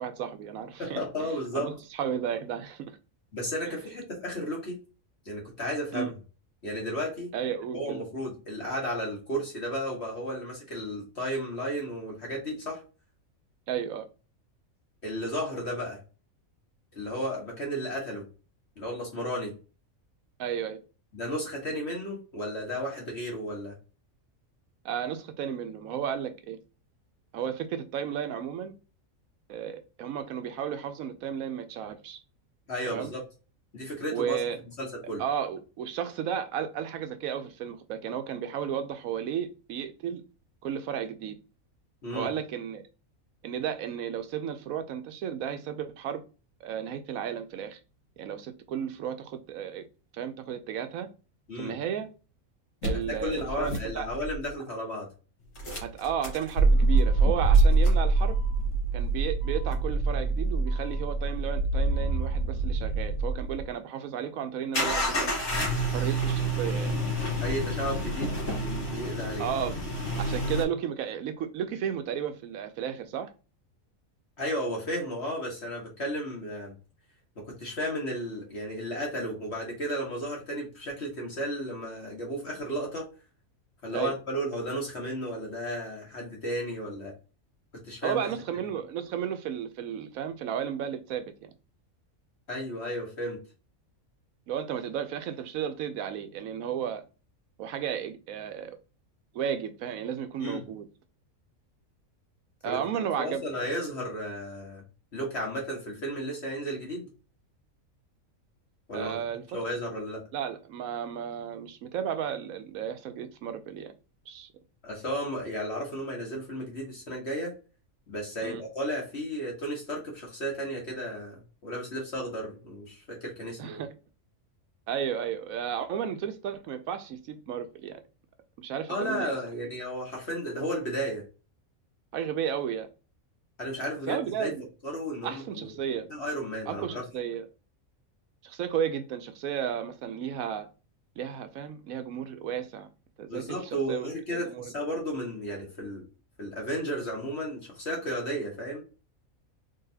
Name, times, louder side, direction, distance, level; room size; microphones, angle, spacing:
voice 1, 0.0-1.0 1.5-3.0 3.7-3.8 5.9-6.1 7.3-8.0 13.7-14.1 20.4-20.8 24.8-26.6 27.3-28.7 29.5-32.2 32.9-33.1 34.1-34.6 35.2-40.2 40.6-41.4 42.1-42.8 43.4-46.2 46.6-47.8 48.2-49.9 50.1-51.1 51.5-52.1 52.8-54.1 55.8-58.4 58.9-65.3 65.8-66.9 69.4-69.8 70.2-73.3 83.9-84.2 88.0-91.5 94.5-97.0 97.6-98.8 99.3-100.9 102.6-103.7 108.9-109.4 110.3-113.9 114.3-114.5 118.4-118.6 123.6-123.9 124.9-128.0 128.6-129.4 132.1-132.9 133.8-134.6 135.2-136.1 136.7-137.4 138.4-140.7 141.2-142.9 143.2-144.8, right 9 dB, 80° right, 1.0 m, -33 dB
voice 2, 0.8-1.7 3.3-4.8 5.2-6.1 6.6-7.3 7.7-12.8 15.0-16.0 16.9-18.3 18.8-19.5 21.1-23.7 32.7-33.2 33.7-34.4 34.8-35.2 42.0-42.3 51.5-51.7 53.0-55.1 66.8-66.9 67.4-69.5 74.4-76.7 77.4-83.1 83.8-87.1 87.8-88.3 92.5-93.4 100.4-100.6 102.6-102.8 103.2-104.8 105.1-107.1 108.9-109.1 109.5-110.2 114.8-117.5 118.1-123.9 128.9-131.2 133.6-134.5 134.8-137.0 143.3-146.0 146.4-148.8, equal, 50° left, 1.8 m, -33 dB
jf Automobile Sequence-Nissan Xterra, 52.8-54.5 55.6-63.7 64.7-70.6, right 2 dB, 70° left, 1.8 m, -26 dB
3.9 x 3.5 x 2.7 m
omnidirectional pair, 1.4 m